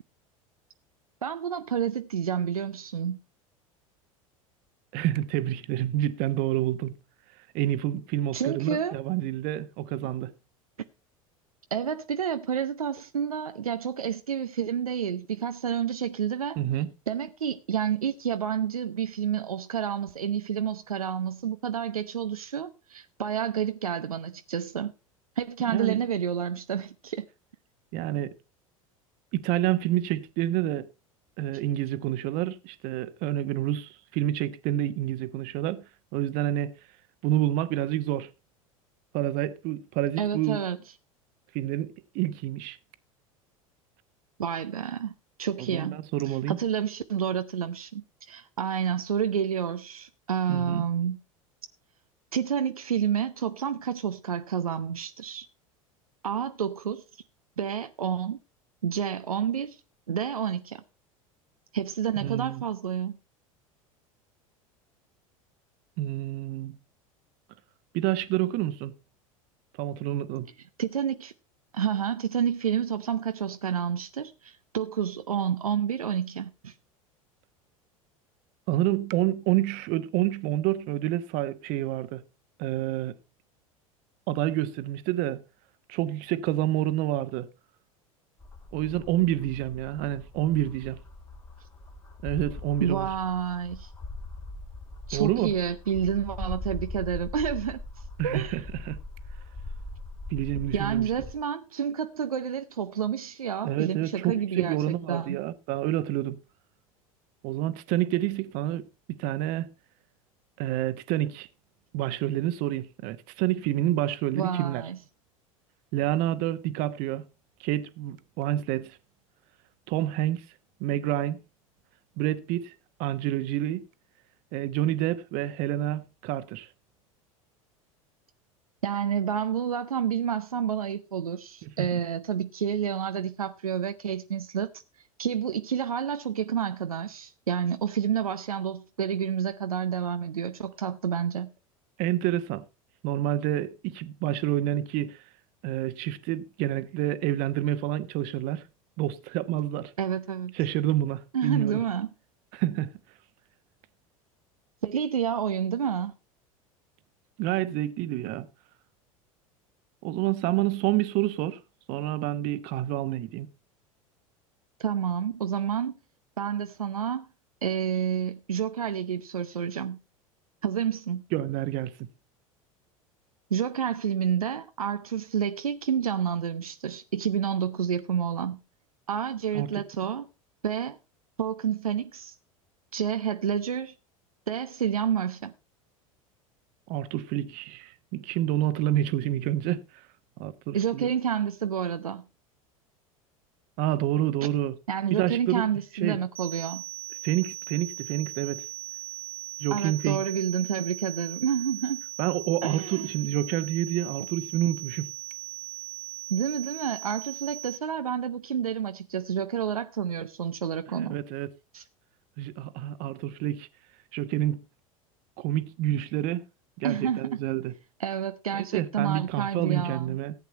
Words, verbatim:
Ben buna parazit diyeceğim biliyor musun? Tebrik ederim. Cidden doğru buldun. En iyi fil- film Oscar'ını Çünkü yabancı dilde o kazandı. evet bir de Parazit aslında ya çok eski bir film değil. Birkaç sene önce çekildi ve Hı hı. demek ki yani ilk yabancı bir filmin Oscar alması, en iyi film Oscar alması bu kadar geç oluşu bayağı garip geldi bana açıkçası. Hep Yani kendilerine veriyorlarmış demek ki. yani İtalyan filmi çektiklerinde de e, İngilizce konuşuyorlar. İşte örnek veriyorum Rus filmi çektiklerinde İngilizce konuşuyorlar. O yüzden hani bunu bulmak birazcık zor. Parazit bu, Parazit Evet bu evet. filmlerin ilkiymiş. Vay be. O Çok iyi. zaman ben sorumu alayım. Hatırlamışım, doğru hatırlamışım. Aynen soru geliyor. Hı hı. Am, Titanic filmi toplam kaç Oscar kazanmıştır? A dokuz, B on, C on bir, D on iki. Hepsi de ne kadar Hmm. fazla ya. Hmm. Bir daha şıkları okur musun? Tam hatırlamadım. Titanic, haha, Titanic filmi toplam kaç Oscar almıştır? dokuz, on, on bir, on iki. Sanırım on, on üç, öd- on üç mü on dört mü ödüle sahip şeyi vardı. Ee, aday gösterilmişti de çok yüksek kazanma oranı vardı. O yüzden on bir diyeceğim ya. Hani on bir diyeceğim. Evet, evet on bir on bir. Vay, Doğru çok mu? iyi. Bildin valla tebrik ederim. Evet. Bileceğimi Yani düşünmemiştim. resmen tüm kategorileri toplamış ya Evet, film. evet, Şaka çok gibi yüksek bir oranı vardı gerçekten. ya. Ben öyle hatırlıyordum. O zaman Titanic dediysek sana bir tane e, Titanic başrollerini sorayım. Evet, Titanic filminin başrolleri kimler? Vay. Leonardo DiCaprio, Kate Winslet, Tom Hanks, Meg Ryan, Brad Pitt, Angelina Jolie, e, Johnny Depp ve Helena Carter. Yani ben bunu zaten bilmezsem bana ayıp olur. Ee, tabii ki Leonardo DiCaprio ve Kate Winslet. Ki bu ikili hala çok yakın arkadaş. Yani o filmle başlayan dostlukları günümüze kadar devam ediyor. Çok tatlı bence. Enteresan. Normalde iki başrol oynayan iki e, çifti genellikle evlendirmeye falan çalışırlar. Dost yapmazlar. Evet evet. Şaşırdım buna. Değil Bilmiyordum. mi? Belliydi ya oyun değil mi? Gayet zevkliydi ya. O zaman sen bana son bir soru sor. Sonra ben bir kahve almaya gideyim. Tamam. O zaman ben de sana eee Joker'le ilgili bir soru soracağım. Hazır mısın? Gönder gelsin. Joker filminde Arthur Fleck'i kim canlandırmıştır? iki bin on dokuz yapımı olan. A. Jared Artık Leto, B. Joaquin Phoenix, C. Heath Ledger, D. Cillian Murphy. Arthur Flick. Kimdi onu hatırlamaya çalışayım ilk önce. Arthur Joker'in Flick. kendisi bu arada. Aa, doğru doğru. Yani Bir daha Joker'in şıkları kendisi şey demek oluyor. Phoenix Phoenix'ti Phoenix evet. Joaquin Evet Phoenix. doğru bildin tebrik ederim. Ben o, o Arthur şimdi Joker diye diye Arthur ismini unutmuşum. Değil mi değil mi? Arthur Fleck deseler ben de bu kim derim açıkçası. Joker olarak tanıyoruz sonuç olarak onu. Evet, evet. Arthur Fleck. Joker'in komik gülüşleri gerçekten güzeldi. Evet Neyse gerçekten ben bir kahve harikaydı alayım ya. kendime.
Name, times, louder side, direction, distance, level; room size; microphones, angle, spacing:
voice 1, 1.2-3.2 8.3-9.0 11.7-16.6 17.1-24.9 25.4-27.2 40.2-40.8 44.4-45.1 45.4-46.0 46.2-51.2 52.3-55.5 56.2-57.0 57.6-58.4 58.8-59.8 60.1-60.8 61.7-63.2 70.8-71.3 71.7-76.7 92.8-93.9 95.1-97.8 98.2-98.6 100.7-105.4 114.3-115.0 128.8-134.7 135.2-141.5 150.0-150.5 151.3-152.1 154.8-156.1 164.8-165.9 166.4-167.3 167.6-170.0 170.6-171.2 173.5-178.6 179.1-180.3 180.6-181.0 181.4-182.4 182.9-183.9 184.5-185.5 190.7-192.2 194.9-196.8 199.7-202.0 202.6-203.1 206.3-211.2 211.7-211.8 216.8-217.4 218.0-220.2, right 8 dB, 85° right, 0.6 m, -29 dB
voice 2, 4.9-6.9 7.5-10.3 16.6-16.9 25.7-26.0 27.9-28.3 29.3-30.8 31.4-35.8 36.1-36.7 37.2-38.3 39.1-40.6 41.5-42.8 45.6-46.6 50.5-50.8 62.2-62.6 66.0-66.8 67.9-68.9 69.8-70.5 78.7-82.2 82.6-83.1 84.3-85.4 85.9-87.5 88.7-91.0 92.2-93.1 95.1-95.5 98.2-99.0 100.3-101.1 103.6-106.4 107.4-108.9 109.2-109.7 110.6-111.5 111.9-114.8 115.9-117.2 117.6-119.0 119.9-120.4 120.8-121.4 122.2-122.7 123.0-123.9 124.5-126.7 131.6-131.7 142.0-142.6 143.0-145.2 145.6-148.7 149.0-149.9 150.5-151.8 152.5-152.9 157.4-158.5 160.0-161.6 161.9-163.5 171.3-172.1 179.5-179.7 186.9-189.8 190.4-191.1 193.8-194.7 195.1-195.6 196.0-196.2 197.2-198.6 199.6-200.2 202.2-205.1 211.0-211.5 212.4-213.7 214.1-214.6 215.4-216.4 216.8-217.7 218.5-220.3, right 14 dB, 55° right, 1.1 m, -28 dB
sound 1, 88.4-101.3, left 2 dB, 15° left, 1.6 m, -41 dB
sound 2, 196.3-207.8, right 18 dB, 30° right, 0.9 m, -39 dB
14.5 x 8.2 x 4.3 m
hypercardioid pair, 80°, 18 cm